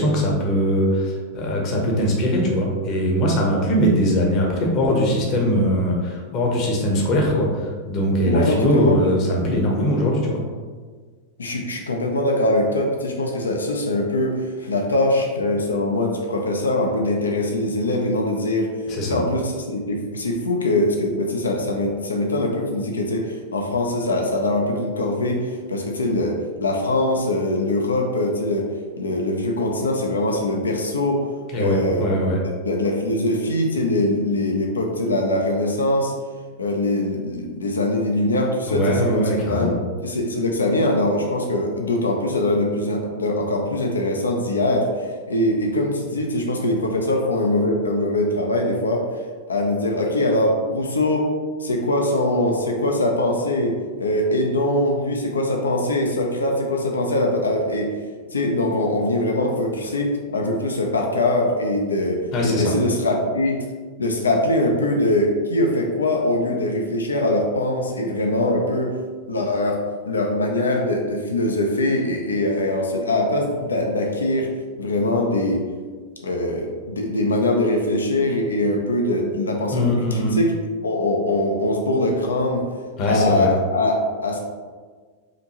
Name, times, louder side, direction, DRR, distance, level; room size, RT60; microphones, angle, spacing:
voice 1, 0.0-10.4 18.9-19.2 31.5-32.4 38.7-39.8 62.3-62.7 79.7-80.4 83.0-83.5, equal, 40° left, -1 dB, 0.9 m, -21 dB
voice 2, 8.2-9.2 11.4-18.7 19.1-28.7 29.0-31.3 31.6-32.1 32.6-36.1 36.6-39.7 40.0-49.0 49.5-51.3 51.6-57.9 58.3-63.6 64.0-68.9 69.3-69.8 70.1-74.5 74.8-75.6 76.2-80.5 80.8-82.6 83.1-84.4, left 1 dB, 75° left, 1 dB, 0.5 m, -22 dB
5.0 x 2.7 x 2.9 m, 1.5 s
figure-of-eight pair, 90°, 0 cm